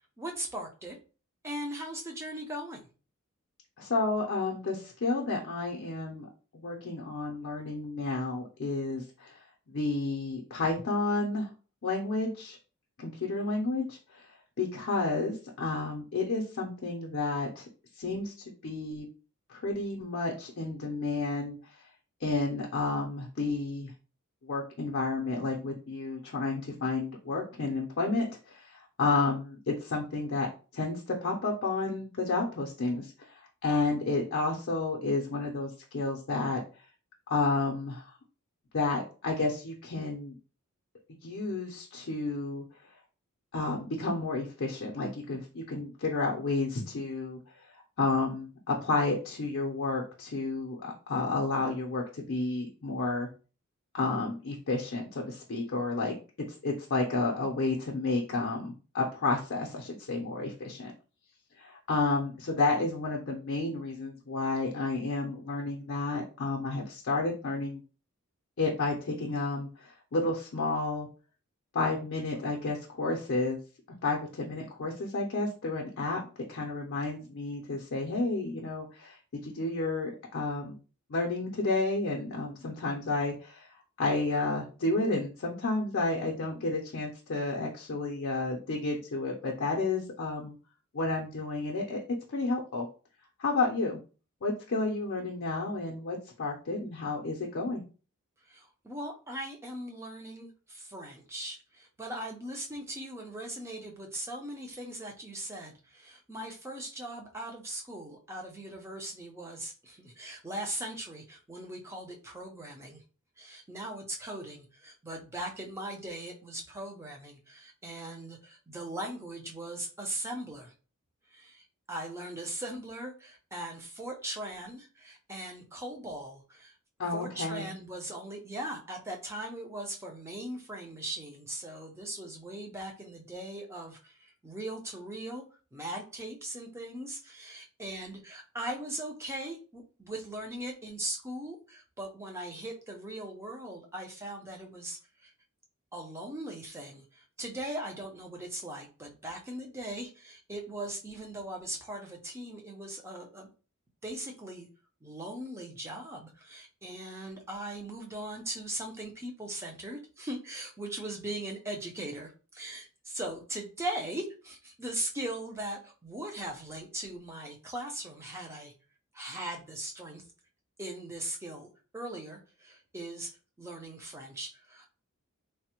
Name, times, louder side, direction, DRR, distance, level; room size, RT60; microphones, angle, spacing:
voice 1, 0.2-1.0 1.4-2.9 98.4-113.0 113.4-120.7 121.3-126.7 127.1-135.4 135.7-145.3 145.9-153.5 154.0-154.7 155.0-168.7 169.1-170.2 170.8-171.7 171.9-173.3 173.6-174.9, right 1 dB, 10° right, 1 dB, 0.5 m, -39 dB
voice 2, 3.8-6.3 6.5-11.5 11.8-12.6 13.0-17.7 18.0-18.3 18.6-19.1 19.5-21.9 22.2-23.9 24.4-30.5 30.7-36.6 37.3-38.1 38.7-40.4 41.2-42.6 43.5-47.7 48.0-53.3 53.9-56.2 56.6-60.9 61.6-67.8 68.6-71.1 71.7-73.6 74.0-76.2 76.5-80.8 81.1-83.7 84.0-90.6 90.9-92.0 92.3-92.8 93.4-94.0 94.4-97.8 127.0-127.7, left 3 dB, 55° left, -1 dB, 0.5 m, -31 dB
3.2 x 2.1 x 2.9 m, 0.35 s
head